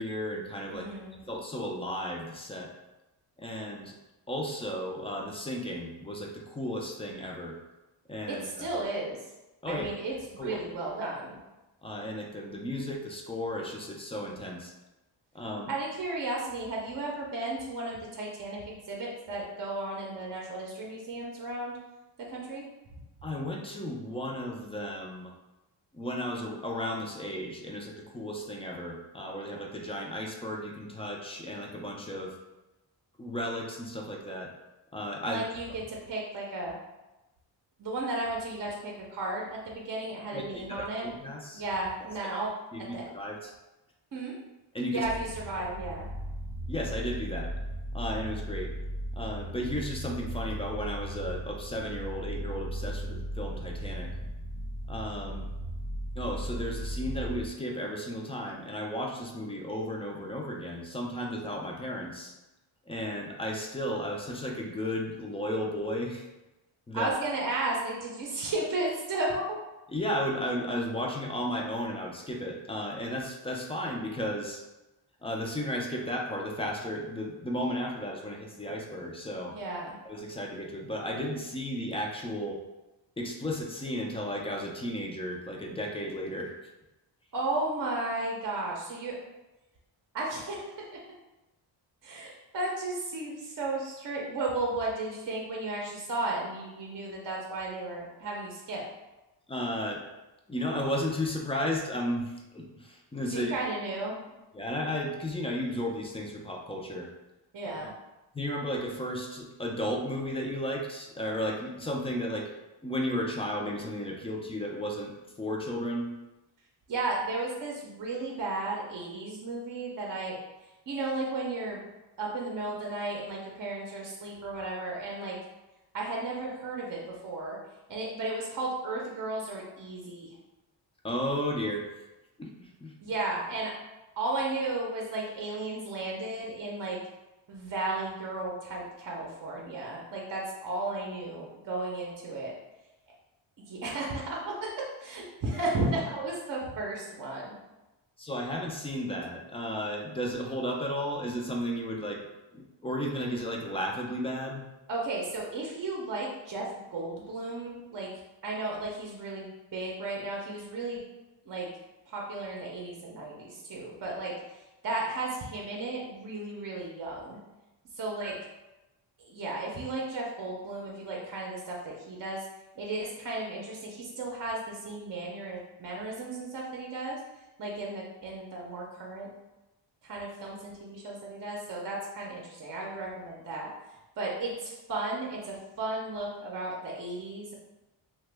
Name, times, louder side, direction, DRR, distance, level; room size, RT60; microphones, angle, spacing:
voice 1, 0.0-0.9 1.2-2.7 3.4-4.0 4.3-7.6 8.1-8.8 9.6-9.9 10.4-10.6 11.8-14.7 15.3-15.7 23.2-25.3 25.9-32.3 33.2-34.5 34.9-35.4 40.3-41.6 42.7-43.5 44.7-45.0 46.7-47.5 47.9-48.7 49.1-54.1 54.9-55.5 56.2-62.3 62.9-66.2 66.9-67.1 69.9-74.6 75.2-79.6 80.1-82.6 83.2-86.5 99.5-100.0 100.5-103.5 104.5-107.1 108.3-112.5 112.8-116.1 131.0-131.9 132.4-132.9 148.2-152.3 152.5-154.6, equal, 15° left, 0 dB, 0.3 m, -34 dB
voice 2, 0.7-1.2 8.3-9.3 9.7-11.4 15.7-21.8 22.3-22.6 35.3-36.7 37.8-41.1 41.5-42.5 42.9-43.0 44.1-44.3 44.9-46.1 66.9-69.6 79.5-79.9 87.3-89.1 90.1-90.7 92.0-98.8 103.3-104.2 107.5-107.9 116.9-120.4 120.9-121.8 122.2-125.4 125.9-127.6 127.9-130.4 133.0-133.7 134.2-137.0 137.5-142.5 143.7-144.7 145.0-147.5 154.9-158.1 158.4-161.0 161.5-161.7 162.1-167.4 167.9-168.4 169.2-172.5 172.8-177.2 177.6-179.3 180.0-183.7 184.2-187.5, right 2 dB, 45° right, -2 dB, 0.6 m, -34 dB
sound 1, 45.0-57.5, equal, 85° left, 0.8 m, -37 dB
2.9 x 2.2 x 3.3 m, 1.0 s
wide cardioid pair, 115°, 46 cm